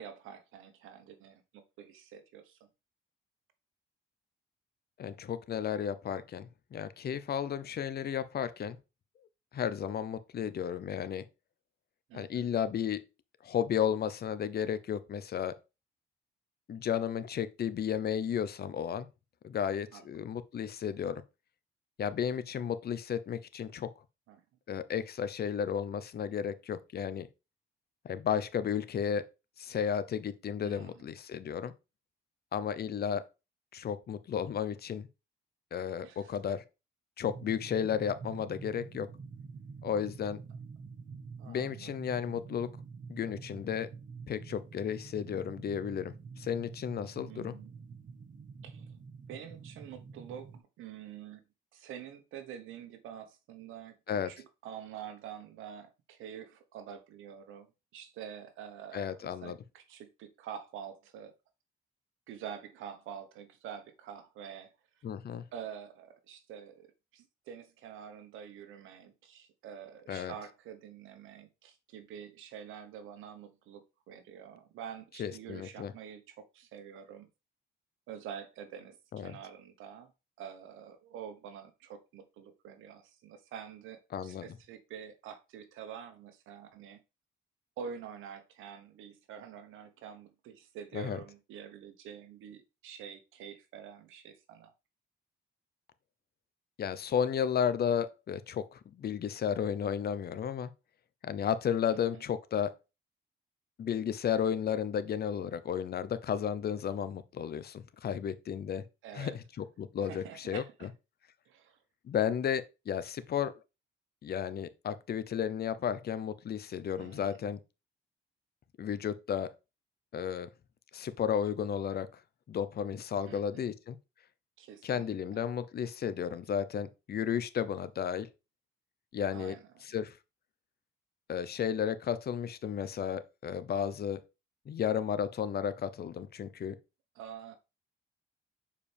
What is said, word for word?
yaparken kendini mutlu hissediyorsun? Yani, çok neler yaparken, ya, keyif aldığım şeyleri yaparken her zaman mutlu ediyorum. Yani, hani, Hı. illa bir hobi olmasına da gerek yok. Mesela canımın çektiği bir yemeği yiyorsam o an gayet, ııı, Anladım. mutlu hissediyorum. Ya, benim için mutlu hissetmek için çok, Hı hı. eee, ekstra şeyler olmasına gerek yok. Yani, hani, başka bir ülkeye seyahate gittiğimde de Hımm. mutlu hissediyorum ama illa çok mutlu olmam için, eee, o kadar çok büyük şeyler yapmama da gerek yok. O yüzden A benim için, anladım. yani, mutluluk gün içinde pek çok kere hissediyorum diyebilirim. Senin için nasıl Hı. durum? Benim için mutluluk, ımm, senin de dediğin gibi aslında küçük Evet, anlardan da keyif alabiliyorum. İşte, eee, evet, mesela anladım. küçük bir kahvaltı, güzel bir kahvaltı, güzel bir kahve, Hı hı. eee, işte, deniz kenarında yürümek, eee, Evet, şarkı dinlemek gibi şeyler de bana mutluluk veriyor. Ben, işte, yürüyüş kesinlikle. yapmayı çok seviyorum. Özellikle deniz Evet, kenarında. Eee, o bana çok mutluluk veriyor aslında. Sende anladım. spesifik bir aktivite var mı mesela, hani, oyun oynarken, bilgisayar oyunu oynarken mutlu Evet. hissediyorum diyebileceğin bir şey, keyif veren bir şey sana? Ya, son yıllarda, eee, çok bilgisayar oyunu oynamıyorum ama, hani, Hı hatırladığım hı. çok da bilgisayar oyunlarında genel olarak oyunlarda kazandığın zaman mutlu oluyorsun. Kaybettiğinde Evet. çok mutlu olacak bir şey yok da. Ben de ya, spor, yani, aktivitelerini yaparken mutlu Hı hissediyorum. hı. Zaten vücut da, eee, spora uygun olarak dopamin Hı salgıladığı hı. için Kesinlikle. kendiliğimden mutlu hissediyorum. Zaten yürüyüş de buna dâhil. Yani, Aynen. sırf Eee, şeylere katılmıştım mesela, eee, bazı yarım maratonlara katıldım çünkü A!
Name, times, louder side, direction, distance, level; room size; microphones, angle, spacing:
voice 1, 0.0-2.6 12.1-12.5 19.9-20.1 24.3-24.4 30.6-31.1 36.0-36.3 41.4-42.2 47.3-47.8 48.6-48.9 49.3-51.4 51.7-57.7 57.9-61.3 62.3-64.7 65.5-66.9 67.1-77.3 78.1-80.1 80.4-87.0 87.8-94.7 101.8-102.2 109.0-109.4 110.0-110.9 111.5-111.8 117.0-117.3 123.3-123.7 124.6-125.4 129.3-129.7 137.1-137.6, right 8 dB, 90° right, 1.2 m, -47 dB
voice 2, 5.0-8.8 9.5-11.3 12.1-13.0 13.4-15.6 16.7-19.1 19.4-21.2 22.0-23.9 24.7-27.3 28.0-29.2 29.6-31.7 32.5-33.2 33.7-35.1 35.7-36.6 37.2-39.1 39.8-40.4 41.5-42.7 43.1-43.9 44.3-47.5 54.1-54.3 58.9-59.6 65.0-65.4 70.1-70.3 75.2-75.9 79.1-79.4 84.1-84.4 90.9-91.2 96.8-100.7 101.2-102.7 103.8-108.8 109.1-110.6 112.0-113.5 114.2-117.6 118.8-119.5 120.1-120.5 120.9-122.1 122.5-124.0 124.8-128.3 129.1-129.5 129.8-130.2 131.3-134.2 134.7-136.8, left 8 dB, 50° left, 0.8 m, -33 dB
sound 1, 37.2-50.6, right 5 dB, 40° right, 1.4 m, -47 dB
6.8 x 4.9 x 3.5 m
cardioid pair, 90°, 20 cm